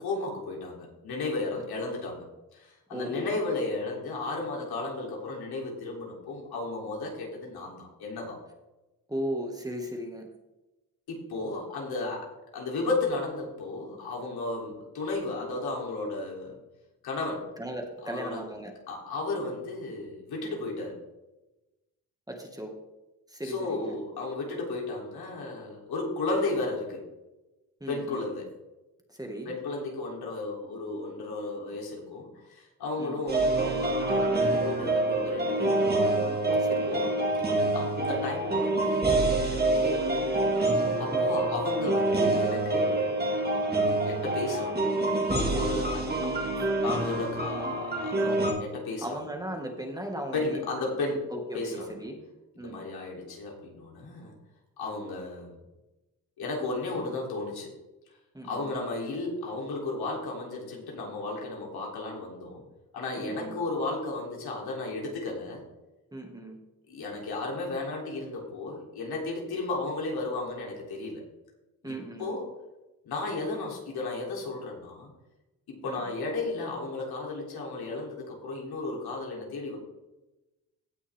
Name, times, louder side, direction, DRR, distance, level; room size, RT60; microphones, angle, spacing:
voice 1, 0.0-2.2 2.5-8.4 11.1-16.6 17.0-17.5 18.0-18.4 18.9-21.0 23.4-27.0 27.9-28.5 29.4-35.9 36.5-37.1 37.7-40.5 41.0-43.1 44.0-44.9 45.3-46.5 46.8-49.2 50.3-51.9 52.6-54.3 54.8-55.6 56.4-57.7 58.4-62.6 62.9-65.6 66.9-71.2 71.8-72.5 73.0-75.1 75.7-79.8, left 3 dB, 75° left, -2 dB, 3.4 m, -34 dB
voice 2, 2.9-3.5 9.1-10.3 17.6-18.7 22.3-22.7 23.3-23.9 27.8-28.3 29.1-29.6 33.0-33.3 36.6-37.0 41.1-41.5 49.0-50.6 51.3-52.2 52.6-52.8 58.3-58.7 63.2-63.6 66.1-66.6 71.8-72.4 75.8-76.2, equal, 10° right, 2 dB, 1.9 m, -37 dB
sound 1, 33.3-48.5, right 2 dB, 25° right, 2.3 m, -26 dB
16.5 x 6.2 x 3.6 m, 1.0 s
cardioid pair, 80°, 38 cm